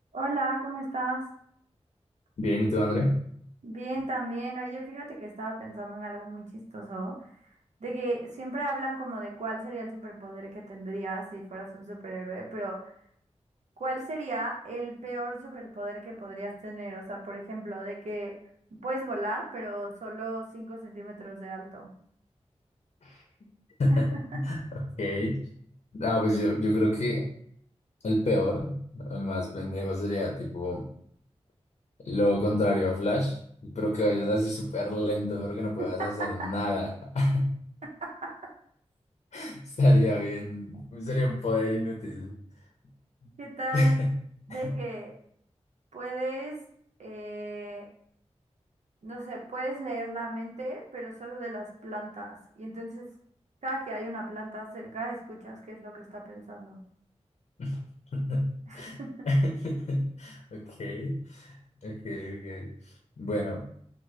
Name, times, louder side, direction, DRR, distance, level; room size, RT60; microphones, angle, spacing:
voice 1, 0.1-1.2 3.6-7.3 7.8-12.9 13.8-18.3 18.7-21.9 23.9-24.0 35.8-36.5 38.0-38.3 43.4-44.0 44.5-45.1 45.9-46.6 47.0-47.8 49.0-53.1 53.6-56.8 58.7-58.8 59.2-59.3, right 2 dB, 80° right, -1 dB, 0.6 m, -35 dB
voice 2, 2.4-3.2 23.0-23.2 23.8-25.4 25.9-27.3 28.0-30.8 32.0-36.9 37.1-37.5 39.3-42.3 43.7-44.1 44.5-44.8 57.6-57.8 58.1-59.0 59.3-63.6, left 1 dB, 65° left, 0 dB, 0.6 m, -28 dB
3.5 x 2.0 x 3.2 m, 0.65 s
cardioid pair, 45°, 12 cm